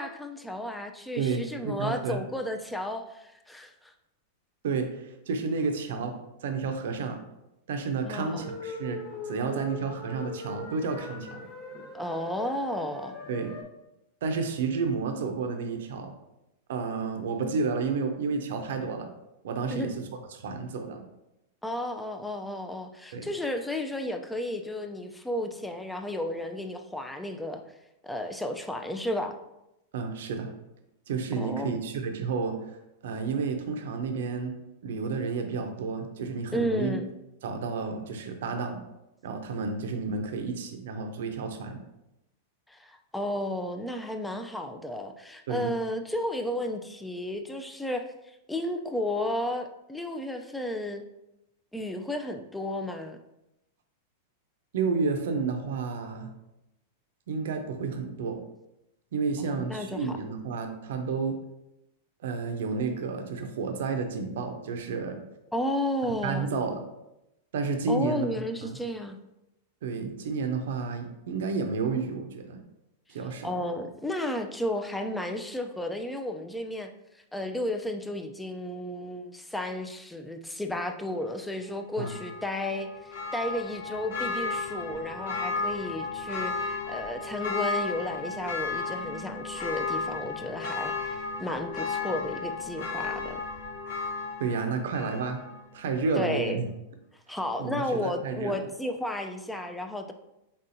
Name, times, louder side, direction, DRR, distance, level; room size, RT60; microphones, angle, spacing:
voice 1, 0.0-3.9 8.0-8.5 11.9-13.1 19.7-19.9 21.6-27.6 28.0-29.4 31.4-31.7 36.5-37.1 42.7-48.1 48.5-51.0 51.7-53.2 59.4-60.2 65.5-66.5 67.9-69.2 73.4-76.9 77.3-93.4 96.2-96.6 97.3-100.1, left 1 dB, 5° left, 5 dB, 0.4 m, -33 dB
voice 2, 1.2-2.2 4.6-6.2 6.4-7.2 7.7-11.4 13.3-13.5 14.2-16.1 16.7-19.1 19.4-21.0 23.1-23.3 29.9-30.5 31.1-32.8 33.0-34.6 34.8-37.0 37.4-38.8 39.2-41.8 45.5-45.7 54.7-56.3 57.3-58.4 59.1-61.4 62.2-65.2 66.2-66.8 67.5-68.8 69.8-72.6 73.1-73.5 82.0-82.2 94.4-95.4 95.7-96.7 97.6-98.7, right 4 dB, 75° right, 6 dB, 0.6 m, -31 dB
sound 1, 8.4-13.6, left 2 dB, 35° left, 1.0 m, -40 dB
Church bell, 82.0-95.7 96.0-96.1, left 4 dB, 75° left, 0.7 m, -34 dB
4.1 x 3.6 x 2.6 m, 0.89 s
hypercardioid pair, 125°, 0 cm